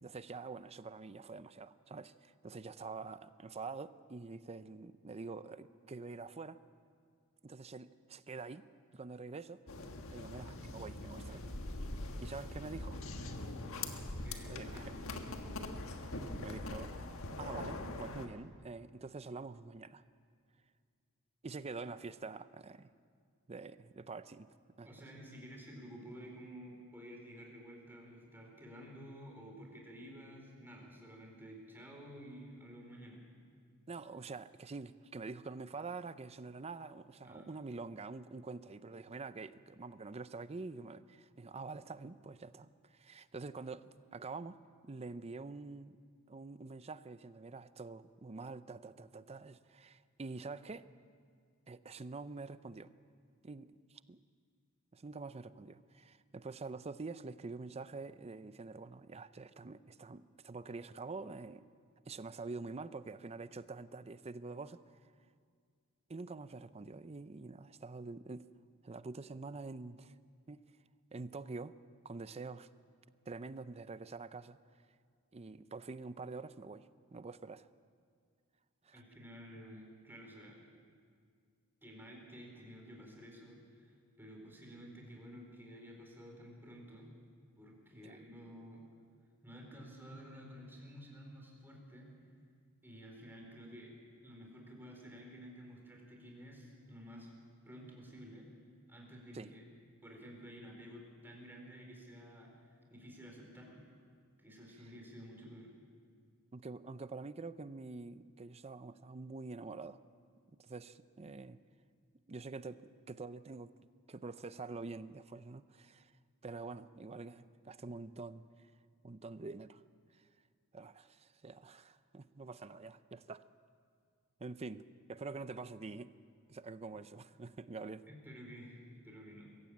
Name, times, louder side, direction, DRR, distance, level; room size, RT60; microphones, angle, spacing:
voice 1, 0.0-6.6 7.4-8.6 8.9-9.6 10.1-11.6 12.2-13.4 14.5-14.9 16.0-16.9 17.4-20.0 21.4-22.9 23.5-24.5 24.8-24.9 33.9-44.6 44.8-46.0 46.3-50.9 51.7-52.9 53.4-54.2 54.9-61.7 62.1-64.8 66.1-68.5 68.8-70.2 70.5-70.6 71.1-71.7 72.0-72.7 73.3-74.6 75.3-77.7 78.8-79.0 88.0-88.2 99.3-99.5 106.5-110.0 110.6-111.6 112.3-112.8 113.1-113.7 114.1-116.1 116.4-118.4 119.0-119.8 120.2-120.3 120.7-123.4 124.4-124.8 125.1-126.1 126.5-128.0, right 3 dB, 30° right, 14 dB, 0.5 m, -46 dB
sound 1, 9.7-18.3, left 2 dB, 65° left, 1.6 m, -43 dB
voice 2, 14.2-15.2 24.8-33.2 37.2-37.5 78.9-80.6 81.8-87.1 87.6-88.9 89.4-92.1 92.8-93.9 94.2-97.3 97.6-98.5 98.9-99.6 100.0-103.8 104.4-105.7 128.1-129.5, equal, 10° right, 0 dB, 4.4 m, -52 dB
22.5 x 15.5 x 8.6 m, 2.1 s
head